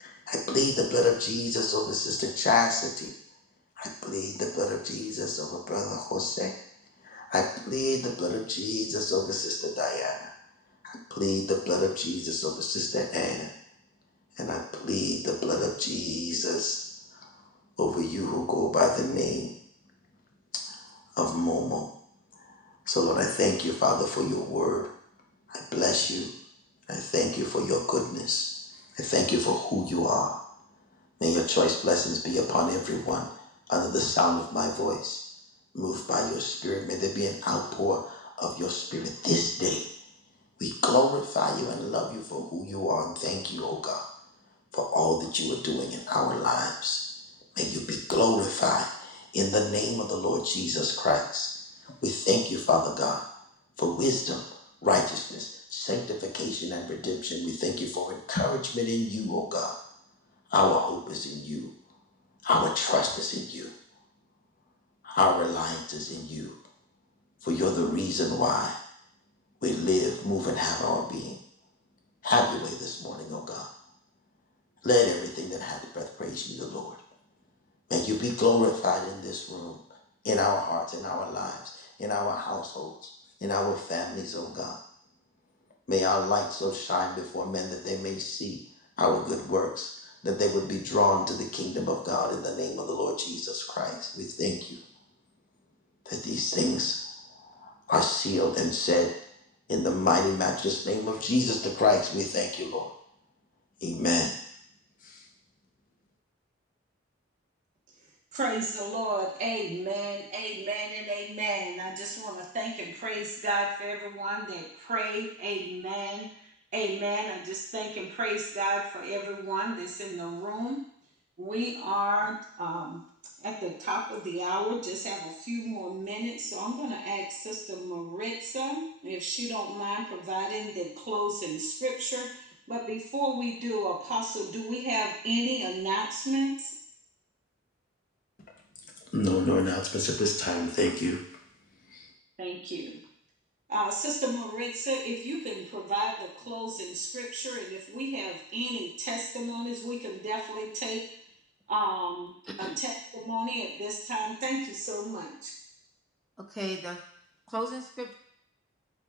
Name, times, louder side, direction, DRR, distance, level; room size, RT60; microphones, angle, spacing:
voice 1, 0.0-3.1 3.8-6.5 7.0-10.3 10.8-13.5 14.4-16.8 17.8-19.5 20.7-20.8 21.1-21.9 22.9-24.9 25.5-26.3 26.9-28.5 28.9-30.4 31.2-33.4 33.7-35.2 35.7-39.9 40.6-44.1 44.7-47.0 47.6-51.5 51.8-53.2 53.8-54.4 54.8-59.7 60.5-61.7 62.4-63.7 65.0-66.6 67.4-68.8 69.6-71.4 72.2-73.7 74.8-77.0 77.9-79.8 80.2-82.9 83.4-84.8 85.9-88.6 89.0-89.9 90.2-94.8 96.1-96.9 97.6-99.1 99.7-102.9 103.8-104.3 105.1-105.2 139.1-141.2 141.9-142.0, left 2 dB, 45° left, 2 dB, 0.6 m, -28 dB
voice 2, 108.3-116.3 116.7-120.8 121.4-123.0 123.4-136.7 142.4-143.0 143.7-151.0 151.7-152.3 152.6-155.5, right 1 dB, 40° right, -1 dB, 0.7 m, -32 dB
voice 3, 152.5-152.8 156.5-157.0 157.5-158.1, equal, ahead, 0 dB, 0.4 m, -36 dB
4.5 x 2.1 x 3.4 m, 0.65 s
head